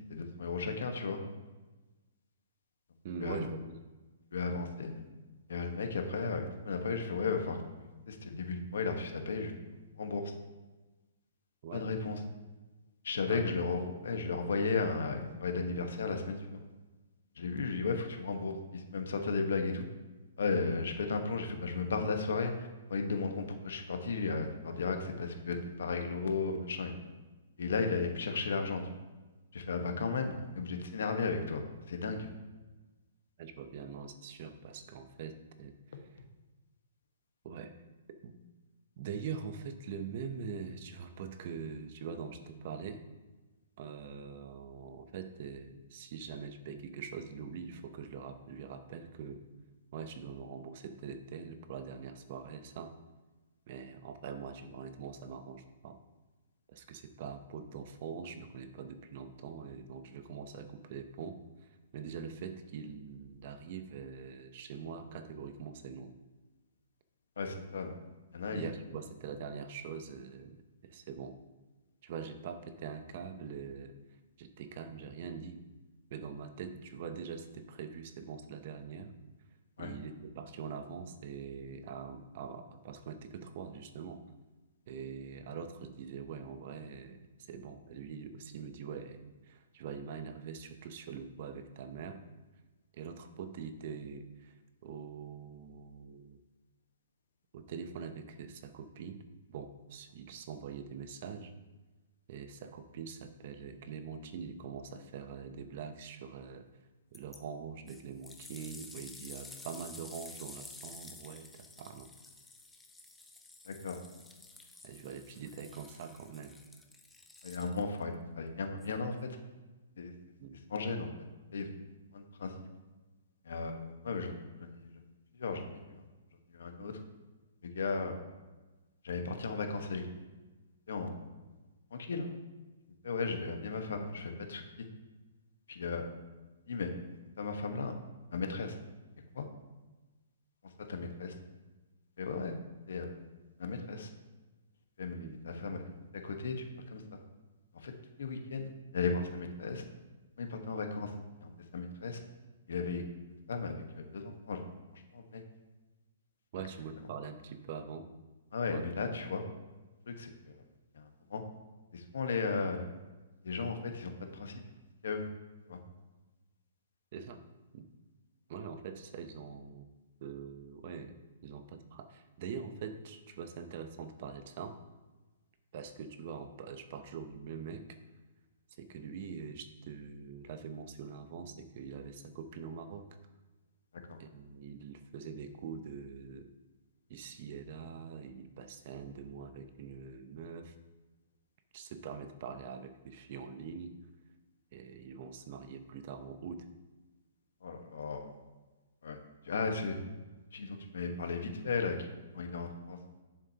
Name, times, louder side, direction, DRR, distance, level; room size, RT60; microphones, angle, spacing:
voice 1, 0.1-1.2 3.2-3.5 4.3-4.9 5.5-9.5 10.0-10.3 11.7-12.2 13.0-16.7 17.4-19.9 20.4-26.9 27.6-28.9 29.5-31.6 31.9-32.3 67.4-67.9 68.3-68.7 79.8-79.9 113.6-114.0 117.4-119.3 120.0-120.1 120.7-121.1 121.5-121.7 122.1-122.5 123.4-124.9 125.3-126.0 126.5-127.0 127.6-128.2 129.0-130.2 130.9-131.1 131.9-132.4 133.0-134.9 135.7-136.1 136.7-137.1 137.4-137.9 138.3-138.7 139.3-139.5 140.9-141.3 142.2-142.6 142.9-143.1 143.6-144.1 145.0-147.0 147.7-149.8 150.4-151.1 151.4-152.2 152.7-153.0 153.5-154.6 154.9-155.4 158.5-159.4 160.1-160.6 160.9-161.4 161.9-162.9 163.4-164.6 165.0-165.3 165.7-165.8 184.1-184.2 197.6-198.4 199.0-199.2 199.4-200.0 200.5-202.1 202.3-203.0, left 4 dB, 80° left, 4 dB, 1.2 m, -35 dB
voice 2, 3.0-3.7 11.6-11.9 13.3-13.5 33.4-36.0 37.4-37.8 38.2-38.4 39.0-43.0 43.8-49.4 49.9-53.0 53.7-56.0 56.7-66.1 68.5-71.4 72.0-73.9 74.4-75.6 76.1-79.1 79.8-84.2 84.9-92.2 92.9-94.5 94.8-96.4 97.5-99.2 99.5-101.5 102.3-106.7 107.1-112.1 114.8-116.6 120.4-120.6 145.1-145.4 156.5-158.1 158.7-158.9 167.1-167.4 167.7-167.9 168.5-169.9 170.2-174.8 175.7-178.0 178.8-183.1 184.2-186.5 187.1-190.7 191.7-193.9 194.7-196.7, right 6 dB, 40° right, 9 dB, 0.7 m, -44 dB
Hose Water, 107.1-107.4 107.9-118.0 118.8-118.9, left 3 dB, 5° left, 0.5 m, -52 dB
10.0 x 7.4 x 2.9 m, 1.2 s
hypercardioid pair, 165°, 0 cm